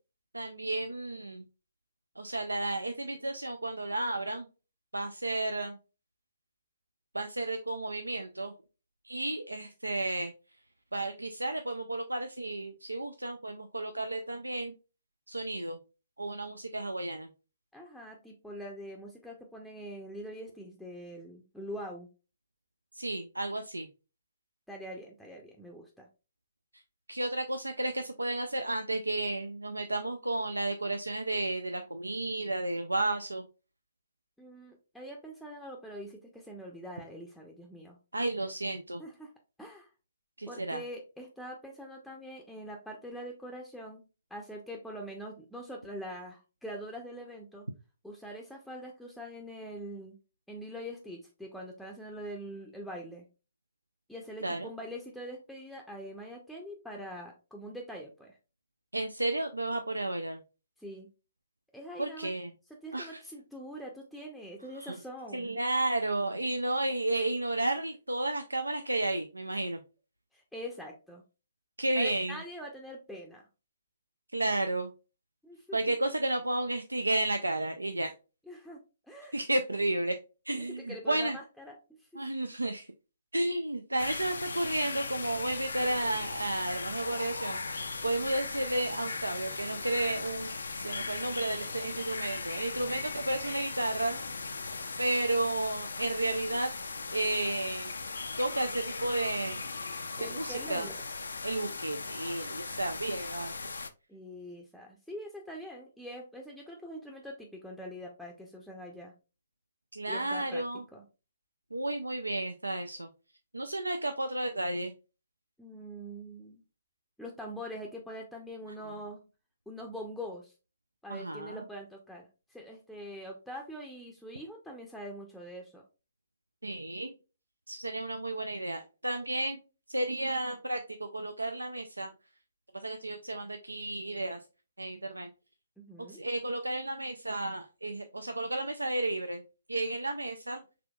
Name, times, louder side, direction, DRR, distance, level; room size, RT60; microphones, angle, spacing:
voice 1, 0.3-1.4 2.2-4.5 4.9-5.8 7.1-8.5 9.0-10.3 10.9-14.7 15.3-15.8 16.2-17.3 22.9-23.9 27.1-33.4 38.1-39.0 40.4-40.8 54.4-54.7 58.9-60.4 62.0-62.5 62.9-63.2 64.8-64.9 65.3-69.8 71.8-72.4 74.3-74.9 75.7-78.1 79.3-80.2 80.5-81.4 82.2-82.9 83.3-87.6 88.0-94.2 95.0-96.7 97.1-97.9 98.4-99.6 100.2-100.9 101.4-103.5 109.9-110.8 111.7-113.1 113.5-114.9 121.1-121.6 126.6-127.1 127.7-129.6 129.9-132.1 132.8-134.4 134.8-135.3 136.0-139.4 139.7-140.6, right 2 dB, 85° right, 6 dB, 0.4 m, -32 dB
voice 2, 17.7-22.1 24.7-26.1 34.4-38.0 39.0-39.3 39.6-39.9 40.5-44.0 44.3-47.7 48.0-50.2 50.5-53.3 54.1-58.4 60.8-61.1 61.7-62.3 62.8-65.6 70.3-71.2 72.0-73.5 75.4-75.8 78.5-79.4 80.5-82.3 100.2-100.9 104.1-109.1 110.1-110.6 110.9-111.0 115.6-116.6 117.2-119.2 119.7-120.5 121.0-125.8 135.8-136.2, equal, ahead, 0 dB, 0.6 m, -44 dB
sound 1, 84.0-103.9, left 4 dB, 70° left, 0.4 m, -38 dB
5.0 x 3.3 x 2.3 m, 0.31 s
figure-of-eight pair, 130°, 0 cm